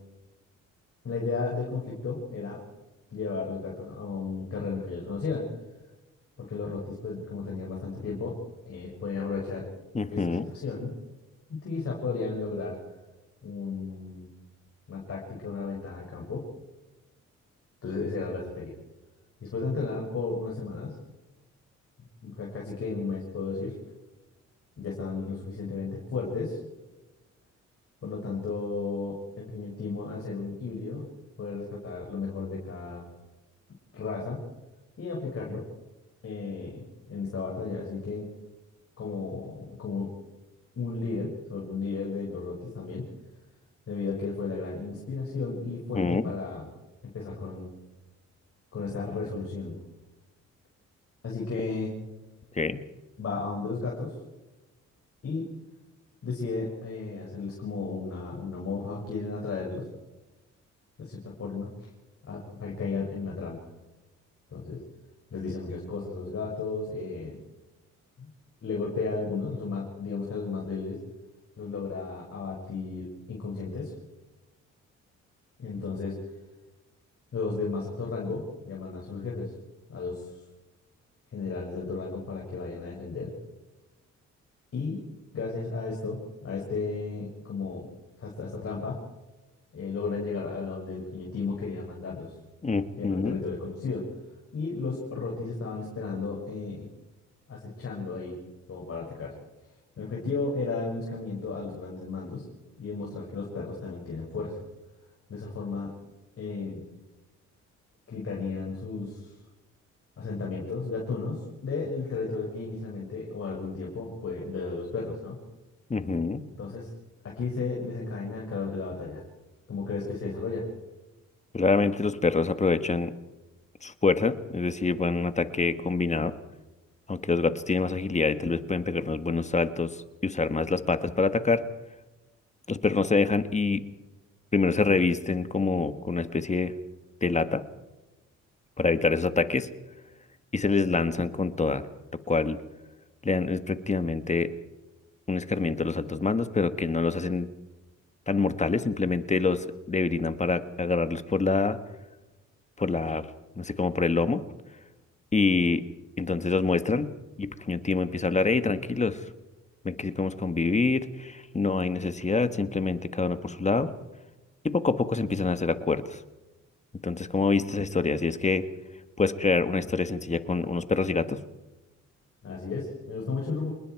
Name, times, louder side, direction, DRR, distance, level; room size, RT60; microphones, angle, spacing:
voice 1, 1.0-2.6 3.1-5.5 6.4-8.4 8.7-9.7 10.1-10.9 11.5-12.8 13.4-14.3 14.9-16.4 17.8-18.7 19.4-20.9 22.2-23.7 24.8-26.6 28.0-31.0 31.4-33.1 33.9-34.4 35.0-35.6 36.2-38.2 39.0-40.1 40.8-43.0 43.9-46.7 47.1-47.7 48.7-49.8 51.2-51.9 53.2-54.1 55.2-55.4 56.2-59.9 61.0-61.9 62.3-63.6 64.5-64.8 65.3-67.4 68.2-68.3 68.6-71.0 71.6-73.9 75.6-76.1 77.3-79.5 79.9-80.4 81.3-83.3 84.7-85.0 85.3-87.9 88.2-89.0 89.7-92.3 93.0-94.0 94.5-96.9 97.5-98.4 98.7-99.3 100.0-102.4 102.7-104.6 105.3-105.9 106.4-106.8 108.1-109.3 110.2-115.4 116.6-116.9 117.2-119.2 119.7-120.6 172.4-173.7, left 4 dB, 50° left, -2 dB, 6.2 m, -34 dB
voice 2, 9.9-10.5 45.9-46.2 52.5-52.8 92.6-93.4 115.9-116.4 121.5-123.1 123.8-126.3 127.1-131.6 132.7-133.8 134.5-136.7 137.2-137.6 138.8-139.7 140.5-141.8 142.3-142.6 143.2-144.5 145.3-147.5 148.3-151.8 152.8-153.3 153.6-154.4 155.3-155.8 156.2-157.1 157.4-159.2 159.8-163.9 164.6-166.2 167.0-168.6 169.2-171.4, left 4 dB, 25° left, 12 dB, 1.4 m, -26 dB
28.0 x 20.5 x 4.7 m, 1.1 s
cardioid pair, 90°, 30 cm